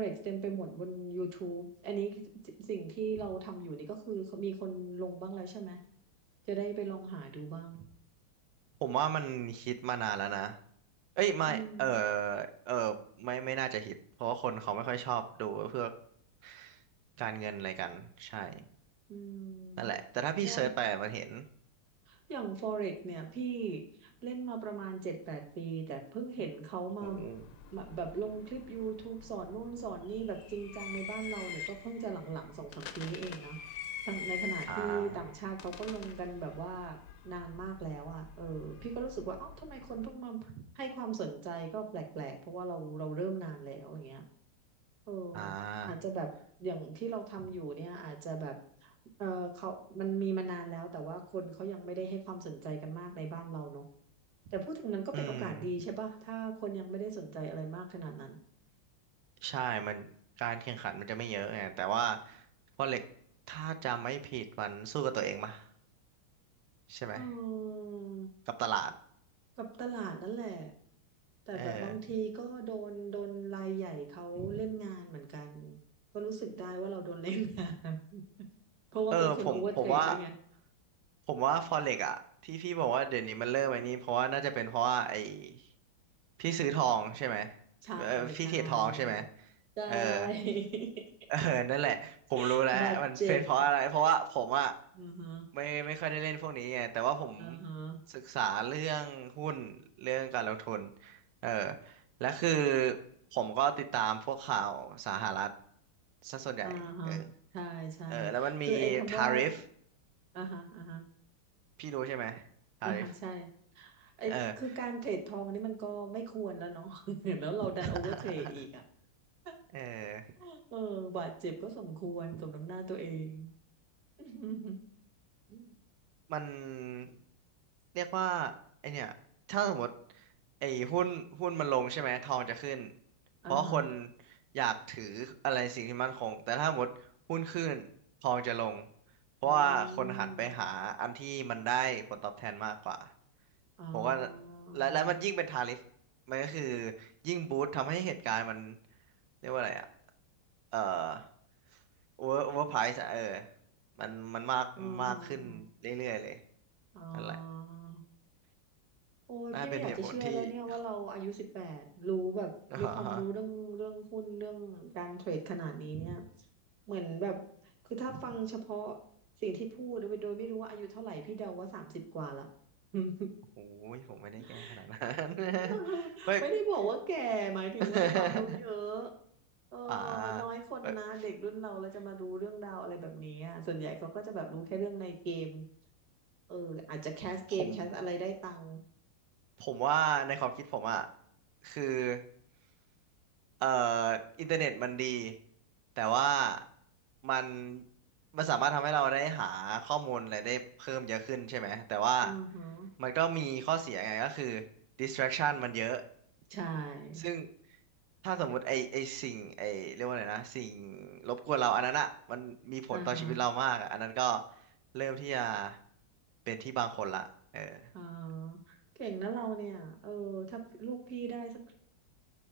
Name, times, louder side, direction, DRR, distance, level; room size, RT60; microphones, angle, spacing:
voice 1, 0.0-2.2 2.6-5.8 6.5-7.8 11.5-12.0 19.1-20.0 20.4-20.7 22.1-27.2 27.7-33.6 34.1-37.0 37.2-40.4 40.7-44.2 45.1-45.5 45.8-46.3 46.6-48.9 49.2-53.8 54.5-58.4 67.1-68.3 69.6-70.7 71.5-75.8 76.1-78.2 78.9-80.3 87.8-89.2 89.8-90.9 92.3-93.4 95.0-95.4 97.4-98.0 106.6-107.2 107.5-109.5 110.3-111.0 112.8-113.5 113.7-118.8 119.4-119.5 120.4-123.5 124.2-124.8 125.5-125.7 133.4-133.8 139.4-140.7 143.8-145.2 154.8-155.6 156.9-158.0 159.3-166.2 166.9-167.4 167.9-169.0 169.4-172.5 172.9-173.3 174.4-174.9 175.6-179.1 179.7-185.7 186.5-188.8 202.2-202.9 206.5-207.3 212.9-213.4 217.9-221.7, right 5 dB, 55° right, 4 dB, 1.3 m, -38 dB
voice 2, 8.8-10.6 11.2-13.9 14.2-15.9 16.4-16.8 17.2-18.6 19.8-21.4 27.0-27.4 34.7-35.1 45.3-45.9 55.1-55.5 59.4-60.1 60.4-62.4 62.8-63.0 63.5-65.6 66.9-67.3 68.6-68.9 71.6-71.9 74.4-74.5 79.1-80.2 81.3-82.2 82.4-85.6 86.4-87.5 88.0-89.2 89.9-90.3 91.3-94.7 95.5-97.6 98.1-101.9 102.2-103.0 103.3-105.5 106.2-106.7 107.0-107.3 108.1-109.5 111.8-112.4 112.8-113.0 114.3-114.5 117.8-118.5 119.7-120.2 126.3-127.1 127.9-128.5 128.8-129.1 129.5-129.9 130.6-132.9 133.5-134.1 134.5-136.9 137.3-137.9 138.2-138.8 139.4-143.1 143.9-144.3 144.7-145.8 146.3-148.7 149.4-149.8 150.7-151.2 152.2-153.5 154.0-156.4 157.1-157.4 159.5-160.5 162.7-163.2 166.0-166.1 173.7-175.8 176.3-176.4 177.8-178.6 179.9-180.4 180.8-180.9 187.6-187.9 189.6-191.1 191.6-192.2 193.6-195.3 196.0-196.6 197.2-197.8 198.3-202.3 203.0-204.6 205.0-206.0 207.2-207.5 208.2-214.4 214.9-215.8 216.5-217.2 217.5-217.8, right 10 dB, 90° right, 8 dB, 1.5 m, -33 dB
sound 1, 27.0-40.1, left 8 dB, 90° left, 1.5 m, -46 dB
6.7 x 4.3 x 4.5 m, 0.64 s
omnidirectional pair, 2.3 m